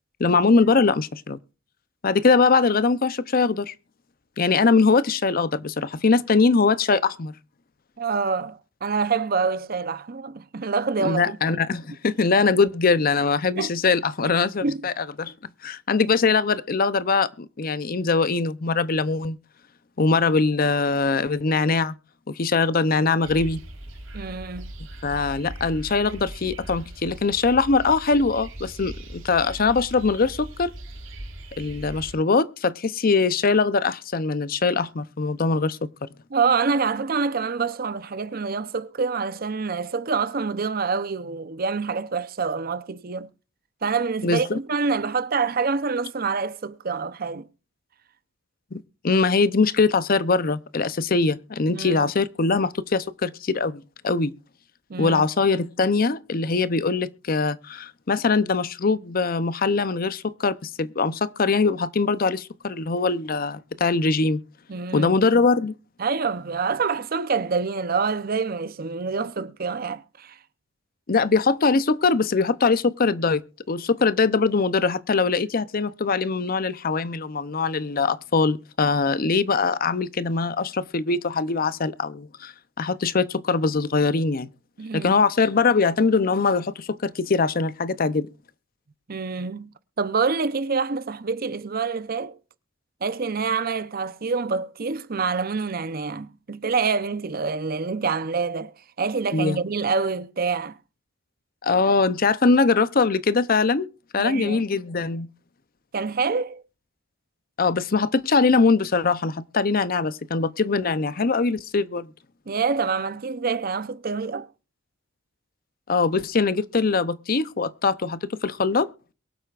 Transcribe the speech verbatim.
لو معمول من بره لا مش هشربه. بعد كده بقى بعد الغدا ممكن اشرب شاي اخضر. يعني انا من هواة الشاي الاخضر بصراحه، في ناس تانيين هواة شاي احمر. اه انا بحبه اوي الشاي الاحمر الاخضر لا ماليش انا فيه. لا انا جود جيرل، انا ما بحبش الشاي الاحمر، انا بشرب شاي اخضر. عندك بقى الشاي الاخضر الاخضر بقى يعني ايه مزوقينه، مره بالليمون ومره بال بالنعناع، وفي شاي اخضر نعناع مغربي. امم فلا الشاي الاخضر فيه اطعم كتير، لكن الشاي الاحمر اه حلو اه، بس م- انت عشان انا بشرب من غير سكر المشروبات، فتحسي الشاي الاخضر احسن من الشاي الاحمر في موضوع من غير سكر ده. اه انا على فكره انا كمان بشرب الحاجات من غير سكر، علشان السكر اصلا مضر قوي وبيعمل حاجات وحشه وامراض كتير. فانا بالنسبه لي بالظبط. مثلا بحط على الحاجه مثلا نص معلقه سكر او حاجه. ما هي دي مشكله عصاير بره الاساسيه، ان انتي امم العصاير كلها محطوط فيها سكر كتير قوي قوي. امم والعصاير التانية اللي هي بيقولك آه، مثلا ده مشروب آه، محلى من غير سكر بس بيبقى مسكر، يعني بيبقوا حاطين برضو عليه السكر اللي هو ال- بتاع الرجيم، وده امم مضر برضو. ايوه اصلا بحسهم كدابين، اللي هو ازاي ماشي من غير سكر يعني. لا بيحطوا عليه سكر، بس بيحطوا عليه سكر الدايت، والسكر الدايت ده برضو مضر، حتى لو لقيتي هتلاقي مكتوب عليه ممنوع للحوامل وممنوع للأطفال. فليه بقى أعمل كده؟ ما أنا أشرب في البيت وأحليه بعسل، أو أحط شوية سكر بس صغيرين يعني. لكن هو عصير بره بيعتمدوا إن هم بيحطوا سكر كتير عشان الحاجة تعجبك. امم طب بقول لك ايه، في واحده صاحبتي الاسبوع اللي فات قالت لي ان هي عملت عصير بطيخ مع ليمون ونعناع. قلت لها ايه يا بنتي اللي اللي انت عاملاه ده؟ قالت لي ده كان Yeah. جميل قوي وبتاع. اه انتي عارفة ان انا جربته قبل كده، فعلا فعلا جميل ايه جدا. كان حلو. اه بس ما حطيتش عليه ليمون بصراحة، انا حطيت عليه نعناع بس، كان بطيخ بالنعناع حلو قوي للصيف برضه. يا طب عملتيه ازاي؟ تعرفي الطريقه؟ اه بصي انا جبت البطيخ وقطعته وحطيته في الخلاط،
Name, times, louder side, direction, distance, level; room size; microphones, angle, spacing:
voice 1, 0.2-1.4 2.0-3.7 4.4-7.3 11.0-15.3 15.6-19.4 20.0-21.9 22.3-23.6 25.0-30.7 31.6-35.8 44.2-44.6 48.7-54.3 55.0-64.4 64.9-65.7 71.1-73.4 73.7-84.5 84.9-88.3 99.3-99.6 101.6-103.9 104.1-105.3 107.6-112.1 115.9-118.9, left 4 dB, 50° left, 0.7 m, -22 dB
voice 2, 8.0-11.4 13.5-13.7 14.6-14.9 24.1-24.7 36.3-43.3 43.8-47.5 51.7-52.1 54.9-55.3 64.7-65.1 66.0-70.4 84.8-85.1 89.1-89.7 90.0-92.4 93.0-100.8 104.2-104.7 105.9-106.6 112.5-114.5, right 5 dB, 50° right, 0.7 m, -26 dB
sound 1, 23.2-32.1, right 1 dB, 80° right, 3.8 m, -39 dB
23.0 x 8.0 x 2.5 m
head